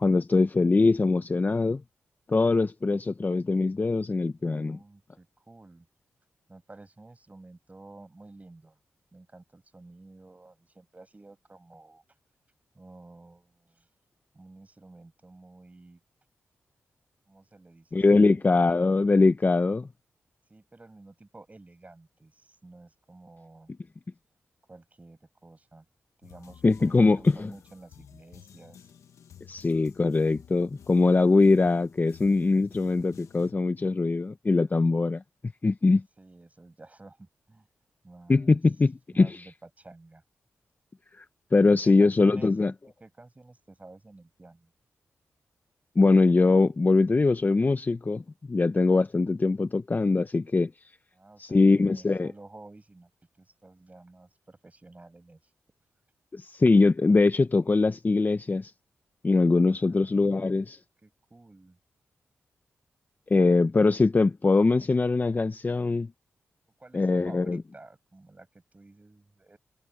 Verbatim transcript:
Cuando estoy feliz, emocionado, todo lo expreso a través de mis dedos en el piano. Mm, qué cool. Me parece un instrumento muy lindo. Me encanta el sonido y siempre ha sido como oh, un instrumento muy, ¿cómo se le dice Muy así? delicado, delicado. Sí, pero al mismo tiempo elegantes. No es como cualquier cosa. Digamos, se Como, usa mucho en las iglesias. sí, correcto. Como la guira, que es un, un instrumento que causa mucho ruido, y la tambora. Sí, esos ya son más, más de pachanga. Pero ¿Qué sí, yo suelo canciones, tocar. qué canciones te sabes en el piano? Bueno, yo, vuelvo y te digo, soy músico, ya tengo bastante tiempo tocando, así que Ah, o sea que sí me no es sé. solo hobby, sino que tú estás ya más profesional en eso. Sí, yo de hecho toco en las iglesias y en algunos otros Ah, lugares. qué cool. Eh, pero si te puedo mencionar una canción, ¿Cuál es tu eh, favorita? Como la que tú dices.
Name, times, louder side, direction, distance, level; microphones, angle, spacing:
voice 1, 0.0-1.8 2.3-4.8 17.9-19.9 26.6-27.5 29.5-35.2 35.6-36.0 38.3-39.4 41.1-41.2 41.5-42.7 46.0-50.7 51.4-52.3 56.3-58.7 59.2-60.8 63.3-66.1 66.9-67.6, left 3 dB, 35° left, 0.8 m, -22 dB
voice 2, 4.4-5.9 6.5-8.8 9.1-12.0 12.7-13.9 14.3-16.0 17.3-18.7 20.5-23.7 24.7-25.8 26.2-28.9 36.2-37.7 38.0-38.6 39.1-40.2 41.7-42.7 43.0-44.7 51.1-53.1 53.4-55.5 59.8-60.5 61.0-61.8 66.8-69.6, right 2 dB, 30° right, 6.7 m, -51 dB
sound 1, 26.2-33.5, left 9 dB, 80° left, 1.4 m, -52 dB
cardioid pair, 50°, 5 cm